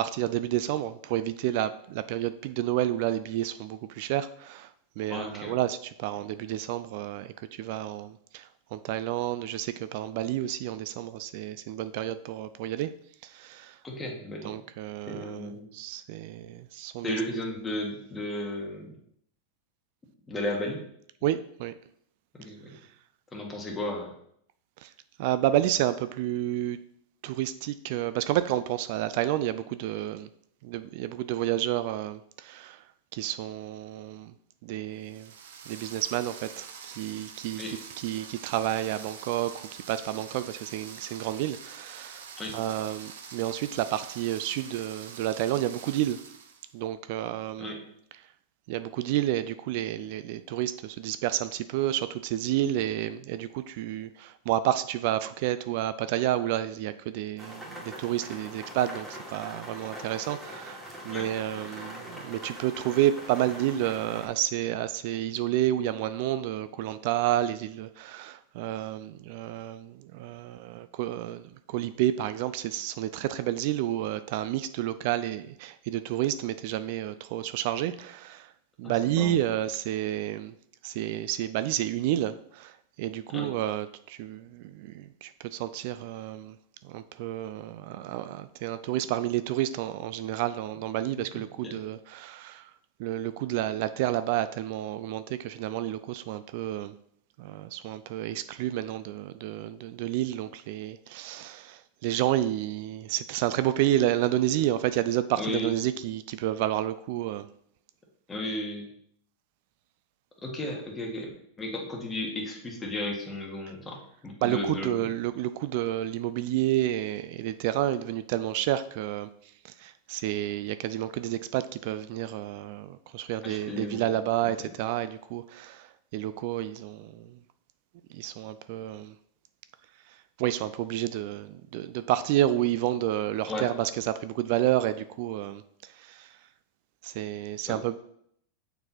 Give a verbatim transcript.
partir début décembre pour éviter la, la période pic de Noël où là les billets seront beaucoup plus chers. Mais Ouais, euh, ok. voilà, si tu pars en début décembre euh, et que tu vas en, en Thaïlande, je sais que par exemple Bali aussi en décembre c'est c'est une bonne période pour, pour y aller. Ok, Bali. Donc Et, euh, euh, c'est ce sont T'as eu des... l'occasion de, de- d'aller à Bali? Oui, oui. Ok, ouais. T'en as pensé quoi? Ah, bah, Bali c'est un peu plus touristique euh, parce qu'en fait quand on pense à la Thaïlande, il y a beaucoup de, de- il y a beaucoup de voyageurs euh, qui sont des, des businessmen en fait, qui, qui, qui, Oui, qui- qui travaillent à Bangkok ou qui passent par Bangkok parce que c'est une, c'est une grande ville. oui. Euh, mais ensuite, la partie euh, sud euh, de la Thaïlande, il y a beaucoup d'îles. Donc, euh, Oui, il y a beaucoup d'îles et du coup, les, les- les touristes se dispersent un petit peu sur toutes ces îles. Et, et du coup, tu... Bon, à part si tu vas à Phuket ou à Pattaya, où là, il n'y a que des, des touristes et des expats, donc c'est pas vraiment intéressant. Mais, oui. euh, mais tu peux trouver pas mal d'îles euh, assez, assez isolées où il y a moins de monde, euh, Koh Lanta, les îles euh, euh, euh, Ko- euh, Koh Lipe par exemple, c'est- ce sont des très très belles îles où tu as un mix de local et, et de touristes, mais t'es jamais euh, trop surchargé. Ah, sympa. Bali, euh, c'est, c'est, c'est- Bali, c'est une île et du coup, Ouais. euh, tu, tu peux te sentir euh, un peu, euh, un- t'es un touriste parmi les touristes en, en général dans, dans Bali parce que le coût de, Et- le, le coût de la, la terre là-bas a tellement augmenté que finalement les locaux sont un peu, euh, sont un peu exclus maintenant de, de, de- de l'île. Donc les, les gens, ils- c'est c'est un très beau pays, la- l'Indonésie. En fait, il y a des autres parties Oui, d'Indonésie qui, qui peuvent valoir le coup. euh. oui, oui. Ok, ok, ok. Mais quand, quand tu dis exclu, c'est-à-dire ils sont, ils ont, enfin, Bah, beaucoup le de, coût de... de, le, le coût de l'immobilier et, et des terrains est devenu tellement cher que c'est, il y a quasiment que des expats qui peuvent venir euh, construire des, des acheter. villas là-bas, Ok. et cetera. Et du coup, les locaux, ils ont, ils sont un peu, euh, oui, ils sont un peu obligés de, de- de partir ou ils vendent euh, leurs Ouais, terres parce que ça a pris beaucoup de valeur et du coup, euh, c'est, c'est un ouais. peu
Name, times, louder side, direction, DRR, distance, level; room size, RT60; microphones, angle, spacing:
voice 1, 0.0-4.7 5.0-12.9 13.2-13.8 14.4-17.2 21.2-21.7 24.8-24.9 25.2-26.8 27.2-30.3 30.6-32.8 33.1-34.3 34.6-35.3 35.7-37.6 38.0-46.2 46.7-47.7 48.7-78.5 78.8-80.5 80.8-86.6 86.8-92.7 93.0-96.9 97.4-107.5 114.4-119.3 119.6-127.4 128.1-129.1 130.1-136.4 137.0-138.0, right 13 dB, 60° right, 13 dB, 0.3 m, -30 dB
voice 2, 5.1-5.6 13.8-14.6 15.1-15.7 17.0-18.9 20.3-20.8 22.3-22.7 23.3-24.1 37.6-37.8 42.4-42.5 47.6-47.8 61.1-61.3 78.8-79.4 83.3-83.5 91.6-91.8 105.4-105.7 108.3-108.9 110.4-111.3 111.6-115.1 123.4-124.1 124.4-124.7 133.5-133.7 137.7-137.8, left 1 dB, 15° left, 0 dB, 1.7 m, -34 dB
sound 1, 35.0-46.7, right 6 dB, 80° right, 0.8 m, -45 dB
sound 2, 57.4-64.3, equal, 10° right, 2.1 m, -42 dB
6.5 x 4.5 x 4.1 m, 0.69 s
hypercardioid pair, 120°, 0 cm